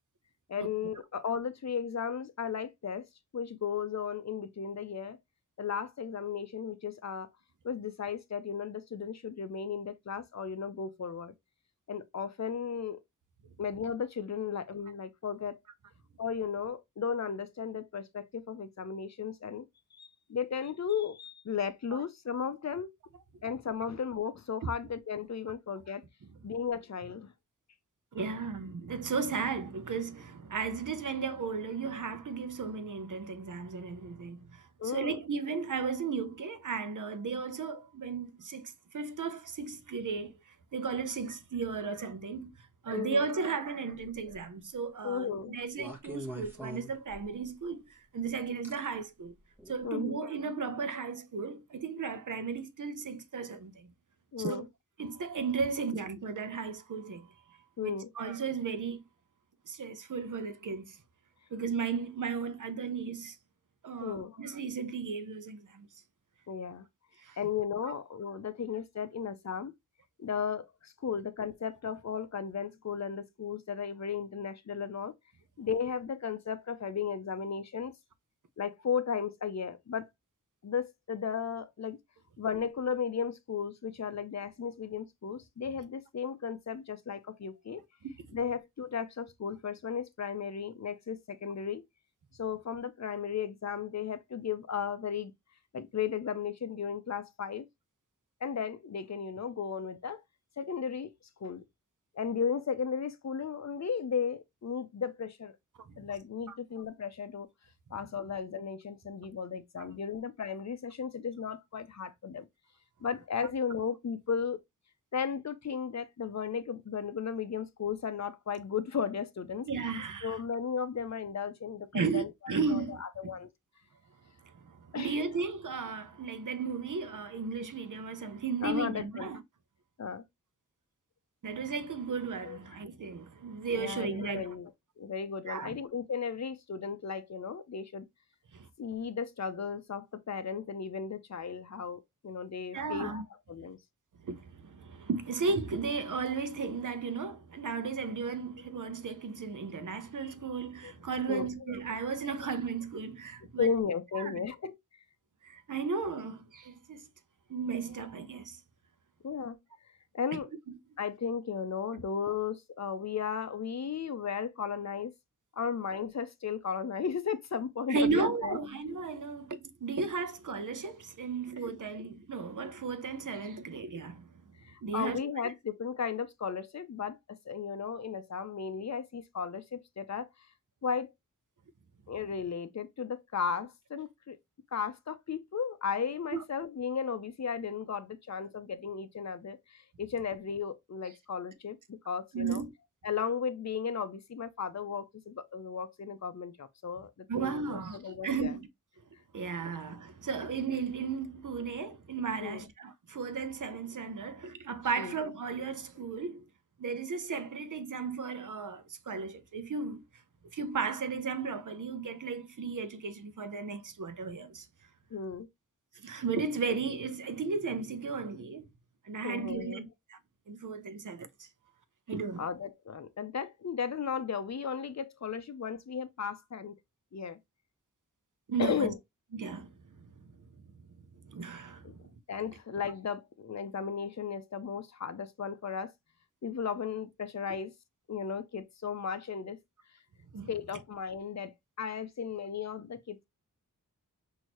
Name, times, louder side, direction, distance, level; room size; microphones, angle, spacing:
voice 1, 0.5-3.1 3.3-5.2 5.6-7.3 7.6-11.3 11.9-13.0 13.6-15.6 16.2-19.7 19.9-22.9 23.4-26.0 26.4-27.3 34.8-35.2 42.9-43.3 45.0-45.6 49.8-50.2 54.3-54.6 57.8-58.1 64.0-64.4 66.5-66.9 67.4-69.7 70.2-75.1 75.6-77.9 78.6-80.1 80.6-82.0 82.4-87.8 88.3-91.8 92.4-95.3 95.7-97.7 98.4-100.2 100.6-101.1 101.4-101.6 102.1-105.5 106.0-107.5 107.9-112.5 113.0-114.6 115.1-119.7 120.2-122.3 122.7-123.5 124.9-125.2 128.6-129.3 130.0-130.2 132.5-132.6 133.7-134.7 135.0-138.0 138.8-143.2 143.5-143.8 150.8-150.9 151.3-151.5 153.6-154.8 159.2-159.6 160.1-160.5 161.0-165.1 165.6-168.6 174.6-177.2 177.5-180.3 180.8-181.1 182.1-184.4 184.7-192.6 193.0-198.6 202.4-202.6 205.0-205.1 215.1-215.5 219.2-219.8 222.4-226.8 227.1-227.4 228.6-229.0 231.8-231.9 232.3-235.9 236.4-237.7 238.1-239.6 240.5-243.3, left 7 dB, 50° left, 0.6 m, -35 dB
voice 2, 28.1-40.4 40.7-42.5 42.8-49.3 49.7-53.9 54.4-54.7 55.0-57.3 57.8-59.0 59.7-61.0 61.5-63.4 63.8-65.9 67.2-67.4 67.8-68.0 105.8-105.9 106.5-106.6 109.8-109.9 119.7-120.3 121.9-123.3 124.4-129.4 131.4-134.4 135.5-135.8 138.5-138.7 142.7-143.2 144.2-153.7 154.1-154.4 155.4-157.0 157.5-158.6 160.3-160.4 167.9-174.3 174.8-175.2 186.3-186.4 192.3-192.7 197.3-198.7 199.3-206.4 206.8-210.0 210.5-214.7 215.9-218.6 219.0-220.2 220.5-221.5 222.1-222.4 228.5-228.9 229.3-230.1 231.3-232.1 240.3-240.5, right 5 dB, 60° right, 0.8 m, -35 dB
sound 1, 43.9-44.4 45.7-47.5 48.6-48.8 49.6-49.8, right 1 dB, 5° right, 1.1 m, -43 dB
6.0 x 2.8 x 3.0 m
wide cardioid pair, 100°, 35 cm